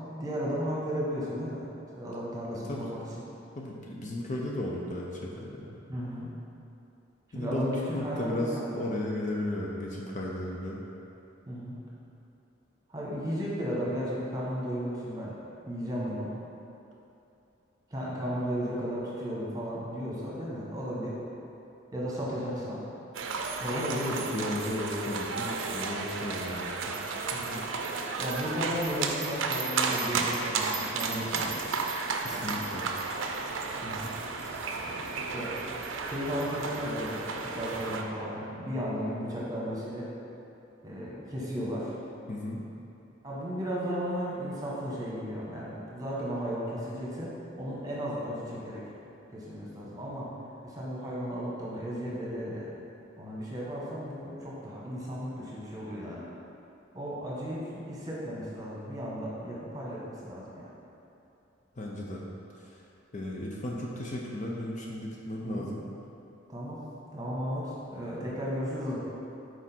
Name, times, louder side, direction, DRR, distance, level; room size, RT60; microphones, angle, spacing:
voice 1, 0.0-1.7 1.9-3.0 5.9-6.3 7.3-8.7 11.5-11.8 12.9-15.3 15.6-16.3 17.9-21.2 21.9-22.8 23.6-24.4 27.3-27.6 28.2-31.6 32.3-32.6 33.8-34.1 34.9-35.5 36.0-40.1 40.8-41.9 43.2-48.9 49.3-50.3 50.6-52.7 53.2-56.2 56.9-60.7 65.4-65.7 66.5-66.8 67.1-69.0, equal, 20° right, -6 dB, 1.2 m, -34 dB
voice 2, 3.6-5.8 7.3-7.7 7.9-10.8 23.6-26.9 32.2-32.8 34.7-35.0 42.3-42.7 61.8-62.2 62.5-62.8 63.1-65.8, left 1 dB, 40° left, -3 dB, 0.6 m, -35 dB
sound 1, 23.1-38.0, right 4 dB, 80° right, 0.5 m, -33 dB
6.2 x 4.6 x 4.4 m, 2.8 s
head